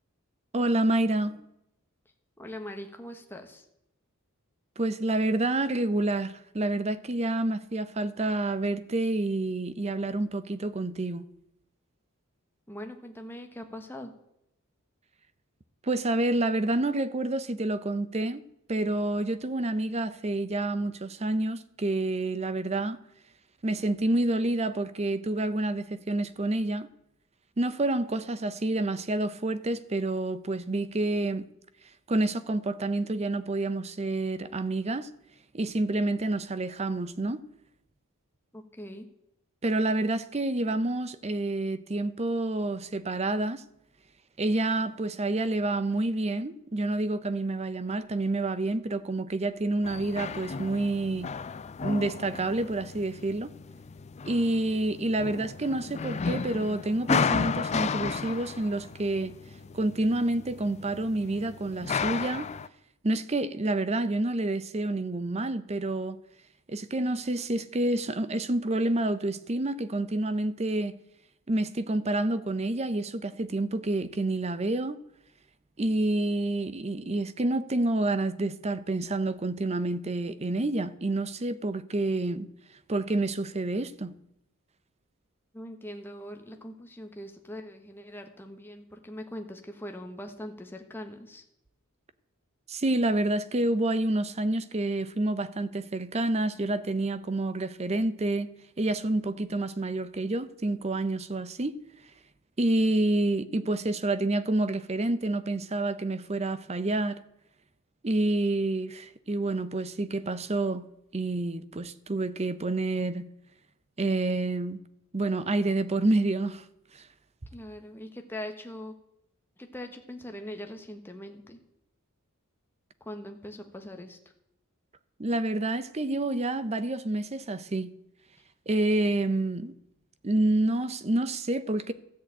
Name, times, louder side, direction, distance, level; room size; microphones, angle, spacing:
voice 1, 0.5-1.4 4.8-11.3 15.8-18.4 18.7-23.0 23.6-26.9 27.6-31.5 32.1-35.1 35.5-37.4 39.6-43.6 44.4-51.3 51.8-53.5 54.3-59.4 59.7-62.5 63.0-66.2 66.7-71.0 71.5-75.0 75.8-82.5 82.9-84.1 92.7-101.8 102.6-107.2 108.0-110.9 111.1-113.3 114.0-114.8 115.1-116.6 116.9-117.1 125.2-127.9 128.7-129.7 130.2-131.9, right 2 dB, 30° right, 0.6 m, -28 dB
voice 2, 2.4-3.7 12.7-14.1 38.5-39.1 85.5-91.4 117.5-119.0 119.6-121.6 123.0-124.2, left 1 dB, 10° left, 1.2 m, -41 dB
sound 1, 49.8-62.7, left 5 dB, 30° left, 0.4 m, -33 dB
13.5 x 6.7 x 8.8 m
head